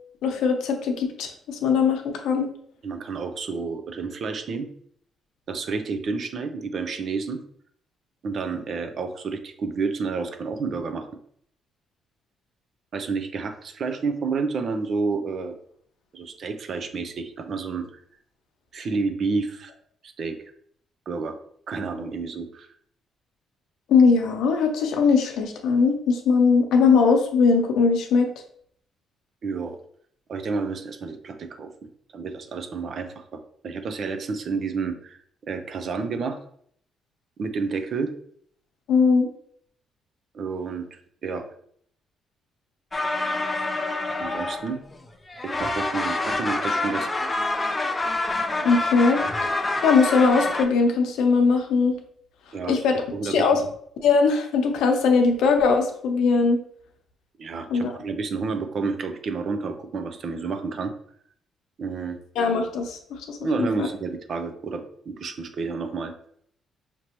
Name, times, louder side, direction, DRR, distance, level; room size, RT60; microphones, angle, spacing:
voice 1, 0.2-2.5 23.9-28.3 38.9-39.3 48.6-49.2 49.8-52.0 52.7-53.0 53.2-53.6 54.0-56.6 57.7-57.9 62.4-63.0 63.3-63.9, left 5 dB, 85° left, 3 dB, 0.8 m, -20 dB
voice 2, 2.8-4.7 5.5-7.4 8.2-11.1 12.9-15.5 16.1-17.9 18.7-19.7 20.0-20.4 21.1-21.4 21.7-22.7 29.4-29.8 30.3-31.7 32.1-35.2 35.5-36.4 37.4-38.1 40.3-41.5 44.2-44.8 45.4-47.1 52.5-52.8 53.1-53.7 57.4-60.9 61.8-62.2 63.4-66.1, right 4 dB, 55° right, 7 dB, 0.6 m, -30 dB
sound 1, 42.9-45.0 45.3-50.7, left 2 dB, 20° left, 0.6 m, -27 dB
5.2 x 3.0 x 3.0 m, 0.65 s
cardioid pair, 90°, 0 cm